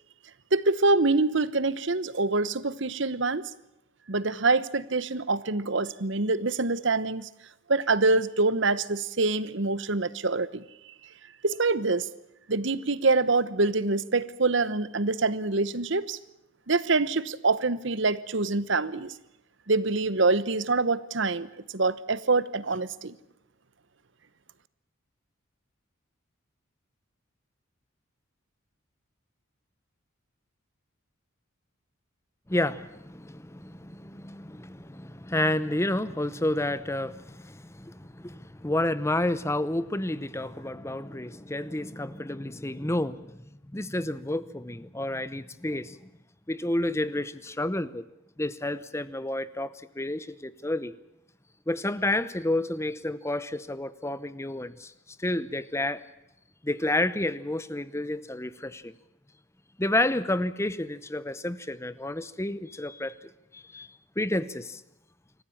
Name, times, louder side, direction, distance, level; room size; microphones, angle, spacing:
voice 1, 0.5-3.5 4.1-7.3 7.7-10.6 11.4-12.1 12.5-16.2 16.7-19.1 19.7-21.5 21.7-23.2, right 3 dB, 60° right, 1.0 m, -25 dB
voice 2, 32.5-43.3 43.7-46.0 46.5-48.1 48.4-51.0 51.7-56.0 56.6-58.9 59.8-63.9 64.2-64.8, left 1 dB, 15° left, 0.7 m, -30 dB
26.5 x 14.5 x 8.6 m
head